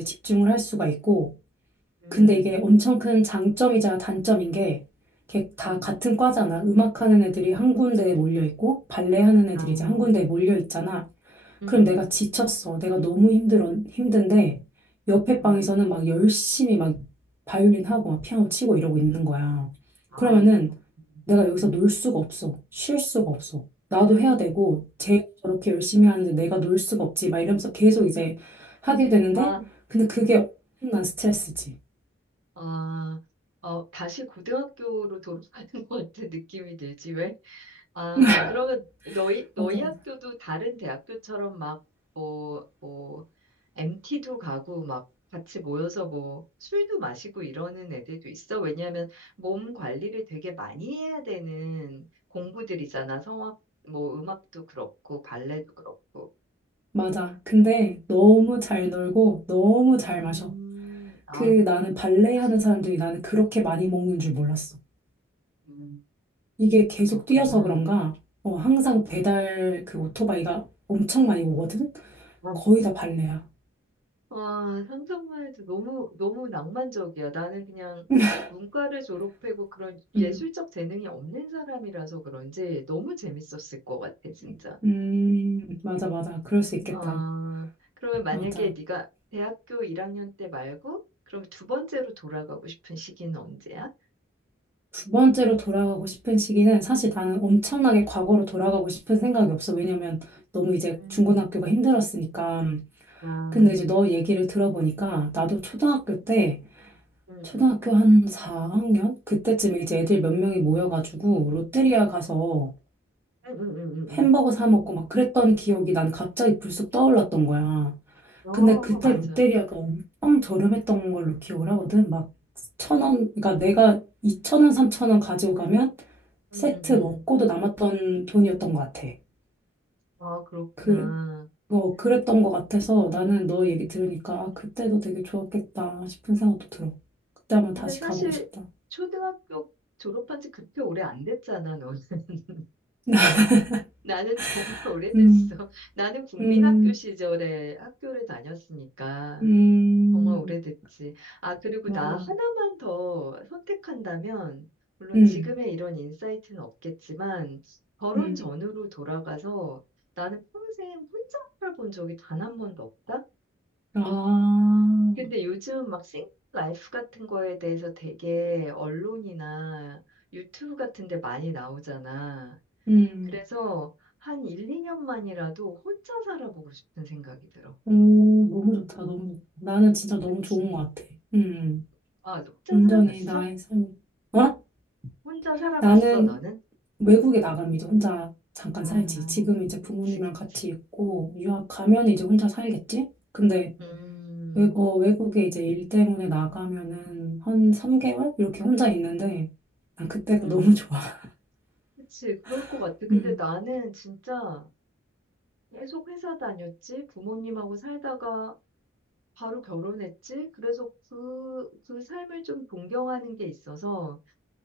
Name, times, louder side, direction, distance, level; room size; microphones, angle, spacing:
voice 1, 0.0-1.4 2.1-4.8 5.3-11.1 11.7-14.6 15.1-17.1 17.5-19.8 20.2-20.8 21.3-29.5 29.9-30.5 30.8-31.8 38.2-38.5 39.6-39.7 56.9-60.5 61.3-64.7 66.6-68.2 68.4-71.9 72.7-73.4 78.1-78.5 80.1-80.3 84.8-87.2 88.3-88.7 94.9-102.9 103.5-106.7 107.4-112.7 114.2-118.0 118.6-122.3 122.8-125.9 126.6-129.1 130.9-131.1 131.7-137.0 137.5-138.3 143.1-143.8 144.4-144.7 145.1-145.5 146.4-146.9 149.4-150.5 151.9-152.3 155.1-155.5 158.1-158.4 163.9-165.2 172.9-173.3 177.9-181.0 181.3-181.8 182.7-184.0 184.3-184.5 185.8-186.3 187.0-193.1 193.3-193.7 194.5-199.5 200.0-201.3 203.1-203.4, right 1 dB, 10° right, 0.8 m, -22 dB
voice 2, 2.0-2.6 5.6-6.0 9.5-10.1 11.6-12.1 15.3-15.7 20.1-20.5 21.1-21.3 21.5-21.8 24.1-24.5 29.3-29.7 32.6-33.2 33.6-41.8 42.1-43.2 43.7-45.0 45.3-52.1 52.3-53.5 53.8-55.6 56.1-56.2 60.0-61.6 65.7-66.0 67.1-67.8 72.4-72.6 74.3-78.0 78.5-84.8 86.9-87.7 88.0-89.0 89.3-91.0 91.3-93.9 100.9-101.4 103.2-104.0 107.3-107.7 113.4-114.3 118.4-119.4 126.5-127.2 130.2-131.5 137.7-138.4 138.9-139.6 140.0-142.6 144.0-149.5 150.1-150.7 151.0-154.6 155.0-159.8 160.2-163.2 165.2-166.3 166.5-170.0 170.3-172.5 173.3-173.9 174.2-177.7 180.4-180.7 182.2-183.4 185.2-186.6 188.8-189.4 190.0-190.2 190.5-190.7 193.8-194.7 200.4-200.8 202.1-204.7 205.7-208.5 209.4-214.2, equal, 85° right, 1.5 m, -33 dB
3.3 x 2.3 x 2.6 m
head